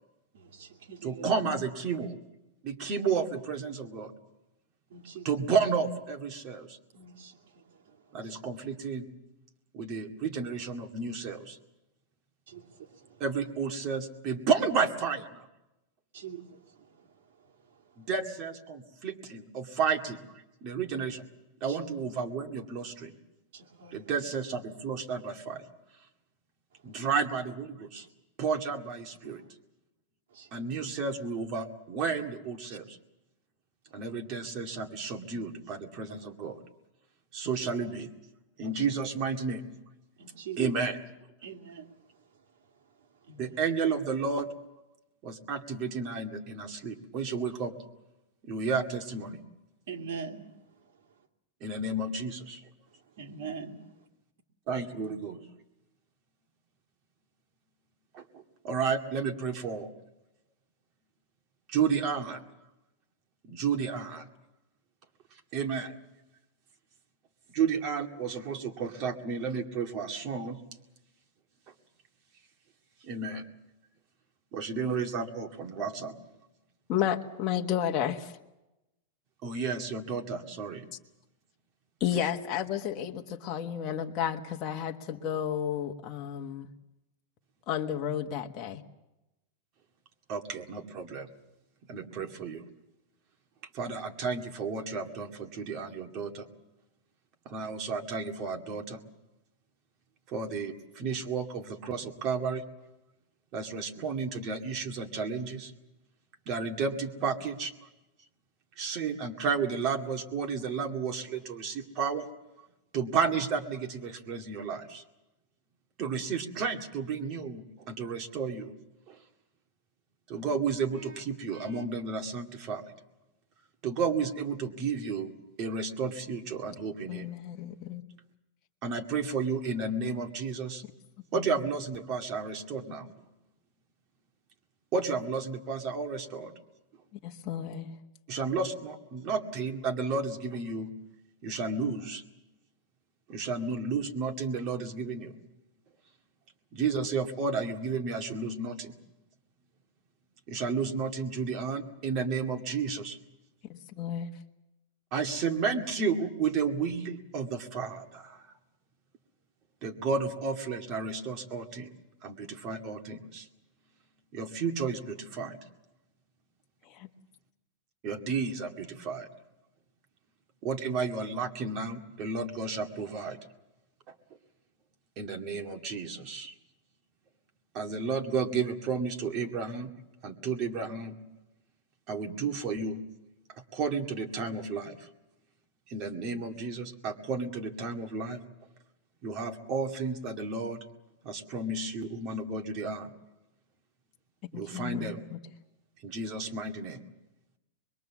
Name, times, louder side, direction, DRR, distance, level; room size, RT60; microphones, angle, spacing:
voice 1, 0.3-1.3 2.8-2.9 4.9-5.3 6.9-8.4 12.5-13.2 16.1-18.1 21.7-21.9 23.5-24.1 26.7-27.0 27.9-28.1 29.2-29.5 30.3-30.6 32.7-32.8 33.9-34.1 36.1-36.3 37.6-37.7 38.6-39.1 40.2-40.6 41.4-43.7 49.9-51.3 52.9-54.1 54.9-55.2, right 6 dB, 75° right, 3 dB, 2.6 m, -46 dB
voice 2, 1.0-2.2 2.6-4.1 5.2-6.8 8.1-9.1 9.7-11.6 13.2-15.5 18.0-20.2 20.6-21.2 21.6-23.2 23.9-25.6 26.8-28.0 28.4-29.4 30.5-33.0 33.9-36.6 37.3-38.1 38.6-39.6 40.6-40.9 43.4-44.5 45.2-47.7 48.4-49.4 51.6-52.6 54.7-55.4 58.1-59.9 61.7-62.4 63.4-64.3 65.5-65.9 67.5-70.6 73.0-73.4 74.5-76.1 79.4-80.9 90.3-91.3 91.9-92.6 93.7-96.5 97.5-99.0 100.3-102.6 103.5-105.7 106.5-107.7 108.8-112.3 112.9-115.0 116.0-118.7 119.1-119.2 120.3-122.8 123.8-125.3 125.6-127.3 128.8-130.8 131.3-133.1 134.9-136.5 138.3-140.9 141.4-142.2 143.3-145.3 146.7-148.9 150.5-153.2 155.1-158.4 159.8-161.9 162.2-163.5 164.3-165.6 168.0-169.3 170.6-173.4 175.2-176.5 177.7-179.9 180.2-181.2 182.1-183.0 183.7-185.1 185.9-188.4 189.2-190.8 191.2-193.1 194.5-195.2 196.0-197.0, right 5 dB, 40° right, 4 dB, 2.1 m, -32 dB
voice 3, 76.9-78.3 82.0-86.7 87.7-88.8 127.1-128.0 131.3-131.4 137.2-137.9 153.7-154.3 166.8-167.1 194.5-195.4, left 9 dB, 35° left, 2 dB, 1.3 m, -32 dB
25.0 x 22.0 x 7.3 m, 0.94 s
supercardioid pair, 155°, 0 cm